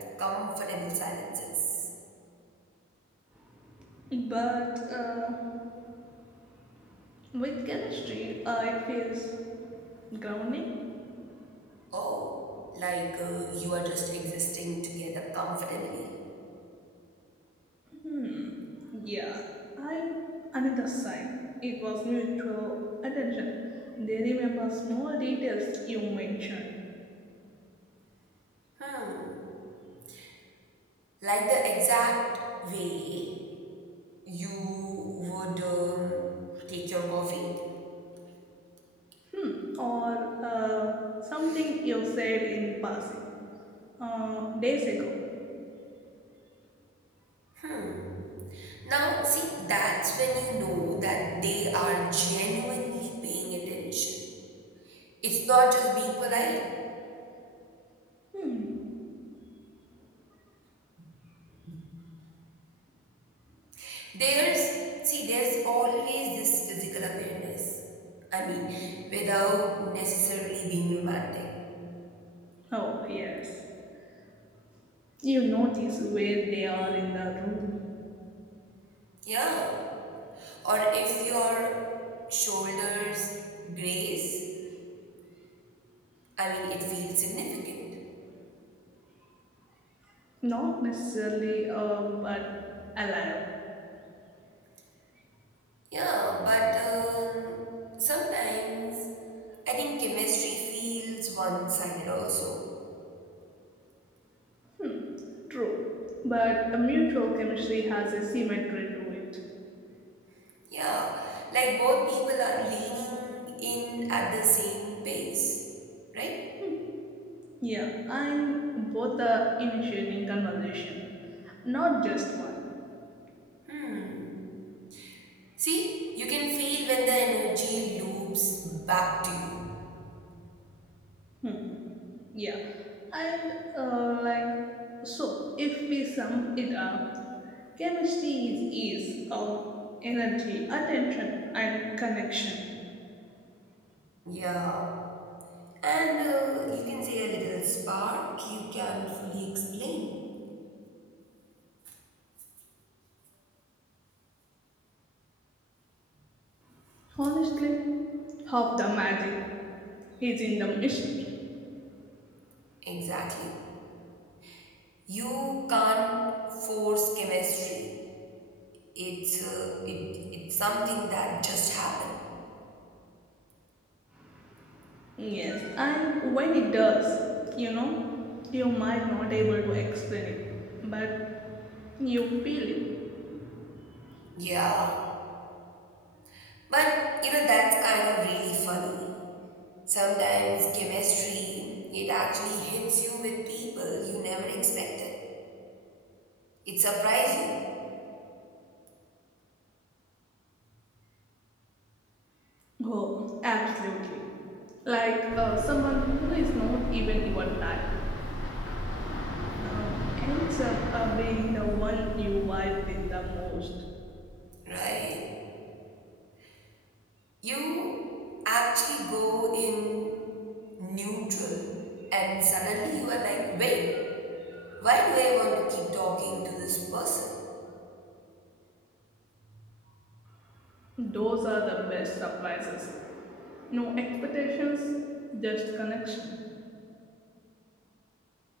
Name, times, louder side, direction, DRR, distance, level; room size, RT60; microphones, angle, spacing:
voice 1, 0.2-1.5 11.9-12.3 12.7-16.1 28.8-29.4 30.1-30.3 31.2-32.3 32.6-33.3 34.3-36.3 36.7-37.5 41.4-41.6 47.6-48.1 48.5-54.2 54.9-56.7 61.7-61.8 63.8-64.7 65.0-67.7 68.3-71.5 76.8-76.9 79.3-79.8 80.4-81.8 82.3-84.4 86.4-88.0 95.9-97.6 98.0-98.9 99.7-102.6 110.7-115.6 116.1-116.4 123.7-124.4 124.9-125.2 125.6-129.7 144.3-145.0 145.8-150.2 162.8-163.6 164.4-164.7 165.1-166.2 166.6-167.9 169.0-172.2 179.3-179.5 180.1-180.2 184.4-185.0 186.3-189.0 189.9-195.1 196.7-197.5 214.7-215.3 216.4-216.5 217.4-218.0 218.4-220.1 220.8-221.7 222.1-224.2 224.5-227.3, right 2 dB, 70° right, -1 dB, 1.2 m, -29 dB
voice 2, 4.1-5.4 7.3-9.3 10.1-10.7 18.0-18.5 18.9-19.4 19.8-20.2 20.5-21.2 21.6-22.8 23.0-23.5 24.0-26.7 39.3-40.9 41.3-43.2 44.0-45.1 58.3-58.7 72.7-73.5 75.2-77.8 90.4-92.5 93.0-93.4 104.8-105.0 105.5-105.8 106.2-109.2 116.6-116.7 117.6-121.0 121.4-122.6 131.4-131.8 132.3-132.7 133.1-134.5 135.0-137.0 137.8-139.6 140.0-142.6 157.1-157.8 158.5-159.3 160.2-161.0 174.2-177.2 177.6-178.0 178.4-184.4 202.8-203.1 203.4-204.2 204.9-207.8 209.6-213.7 231.0-234.9 235.3-236.3, equal, 5° right, -3 dB, 0.8 m, -30 dB
sound 1, 205.3-213.5, equal, 75° left, 1.3 m, -33 dB
11.5 x 4.7 x 3.7 m, 2.7 s
head